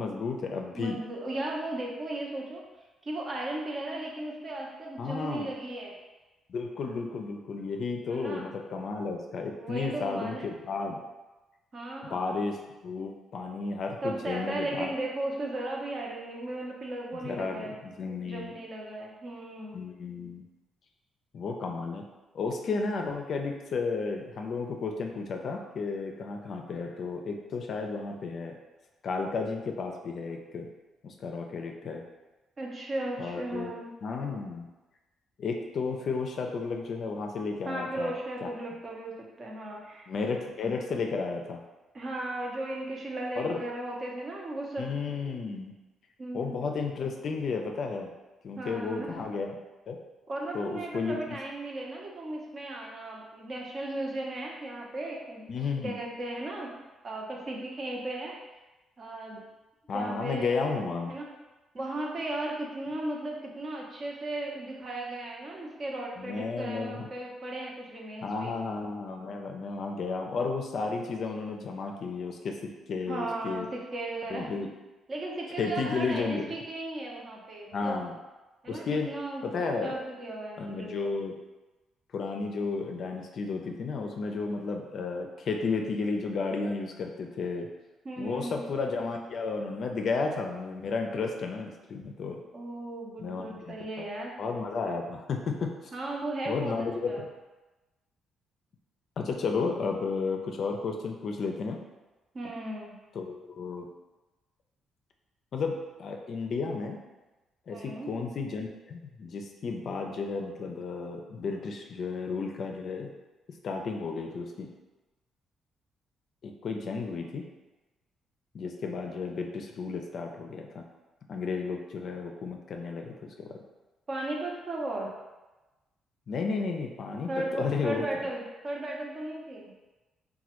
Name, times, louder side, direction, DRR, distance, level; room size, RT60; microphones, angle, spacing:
voice 1, 0.0-1.0 5.0-5.5 6.5-11.0 12.0-12.6 12.8-14.9 17.2-18.5 19.7-20.4 21.3-22.0 22.3-28.6 29.0-30.7 31.0-32.0 33.2-33.7 34.0-34.7 35.4-38.1 38.4-38.5 40.1-41.6 43.4-43.6 44.8-45.7 46.3-48.1 48.4-49.5 49.9-50.0 50.5-51.2 55.5-55.9 59.9-61.1 66.2-67.1 68.2-73.7 74.3-74.7 75.6-76.5 77.7-78.1 78.7-79.1 79.4-80.0 80.6-81.3 82.1-87.7 88.2-92.4 93.2-94.1 94.4-95.7 96.5-97.3 99.2-101.8 103.1-103.9 105.5-107.0 107.7-113.1 113.6-114.7 116.4-117.5 118.5-120.9 121.3-123.6 126.3-128.1, left 4 dB, 60° left, 3 dB, 0.4 m, -33 dB
voice 2, 0.7-2.6 3.1-5.9 8.1-8.5 9.5-10.4 11.7-12.2 14.0-17.7 18.2-19.8 32.6-33.9 37.7-39.1 39.4-40.1 41.9-44.9 46.2-46.6 48.6-49.2 50.3-56.7 57.0-58.4 59.0-59.4 59.9-60.7 61.1-61.3 61.7-68.6 73.1-74.5 75.1-78.0 78.6-79.5 79.8-81.1 88.0-88.6 92.5-94.3 95.9-97.2 102.3-103.0 107.7-108.1 124.1-125.1 127.3-129.7, right 1 dB, 40° right, -1 dB, 0.6 m, -36 dB
3.1 x 2.1 x 2.9 m, 1.1 s
cardioid pair, 90°, 0 cm